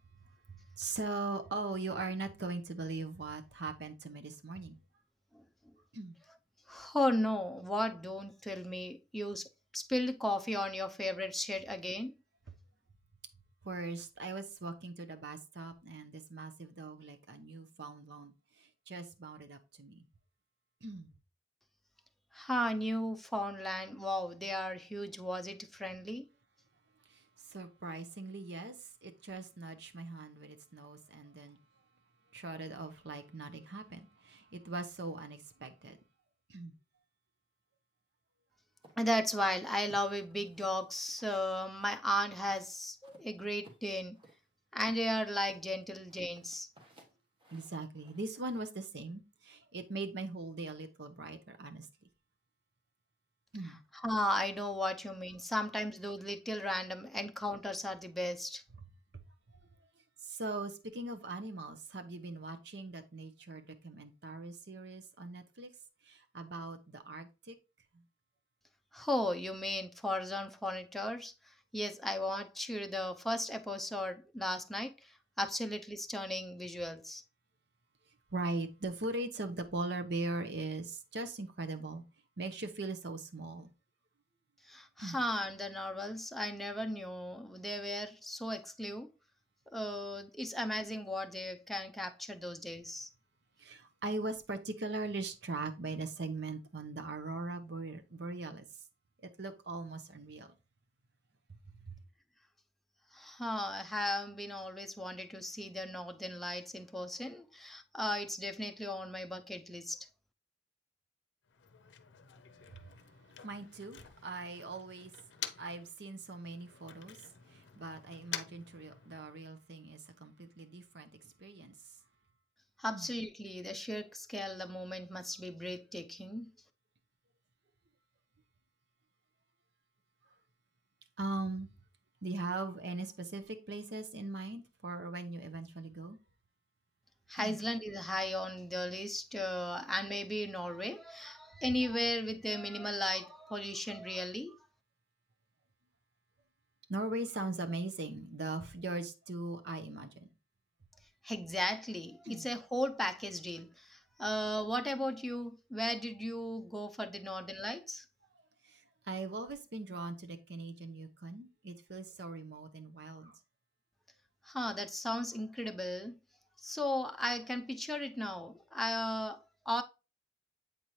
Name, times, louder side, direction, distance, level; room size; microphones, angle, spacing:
voice 1, 0.5-4.8 5.9-6.1 13.6-18.3 18.9-20.0 20.8-21.1 27.5-28.8 29.0-31.6 32.3-36.0 36.5-36.7 47.5-51.8 53.5-53.8 59.1-59.2 60.2-65.7 66.1-67.6 78.3-82.0 82.4-83.7 85.0-85.2 93.6-98.6 99.4-100.5 101.9-102.0 113.4-115.1 115.6-117.2 117.5-121.1 121.4-121.7 122.9-123.0 131.2-131.7 132.2-136.2 137.4-137.6 146.9-150.3 152.2-152.5 159.1-163.3, right 2 dB, 65° right, 0.8 m, -40 dB
voice 2, 6.7-9.5 9.7-12.1 22.3-26.3 39.0-44.2 44.7-46.7 53.6-58.6 68.9-77.2 84.6-89.1 89.7-93.1 103.1-110.1 122.8-126.5 137.3-144.6 151.2-158.0 164.4-166.2 166.6-169.8, left 1 dB, ahead, 0.5 m, -36 dB
sound 1, 38.8-41.5 41.8-42.7 43.0-44.4 44.8-48.6, right 1 dB, 30° right, 1.2 m, -60 dB
Motor vehicle (road), 111.4-115.9 116.2-119.5, left 9 dB, 90° left, 0.6 m, -48 dB
7.7 x 4.2 x 3.1 m
head